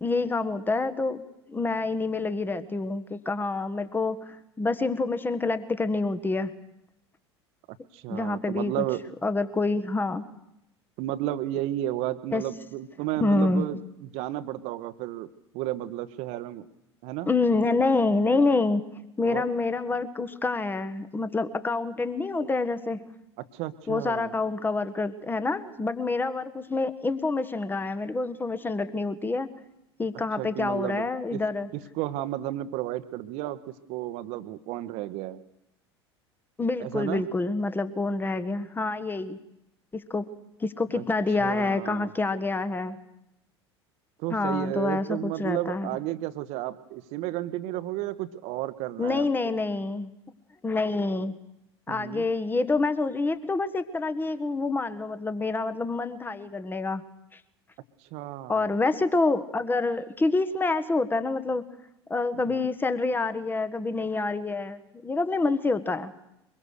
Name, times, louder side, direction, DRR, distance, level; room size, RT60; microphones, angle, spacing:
voice 1, 0.0-6.5 8.1-8.8 9.2-10.2 12.3-12.4 13.2-13.7 17.3-18.8 19.2-23.0 23.9-29.5 30.0-31.7 36.6-39.4 39.9-40.3 40.6-43.0 44.3-45.9 49.0-50.1 50.6-51.3 51.9-57.0 58.5-61.7 62.1-66.1, left 3 dB, 15° left, 11 dB, 1.5 m, -27 dB
voice 2, 7.9-9.0 11.0-16.6 17.0-17.3 19.2-19.4 23.4-24.3 30.4-31.0 31.3-31.4 31.9-35.4 36.8-37.3 40.9-41.0 41.4-42.1 44.2-49.5 51.9-52.2 58.1-58.7 62.5-62.6, right 14 dB, 50° right, 13 dB, 1.2 m, -33 dB
23.5 x 21.5 x 6.6 m, 0.87 s
figure-of-eight pair, 75°, 14 cm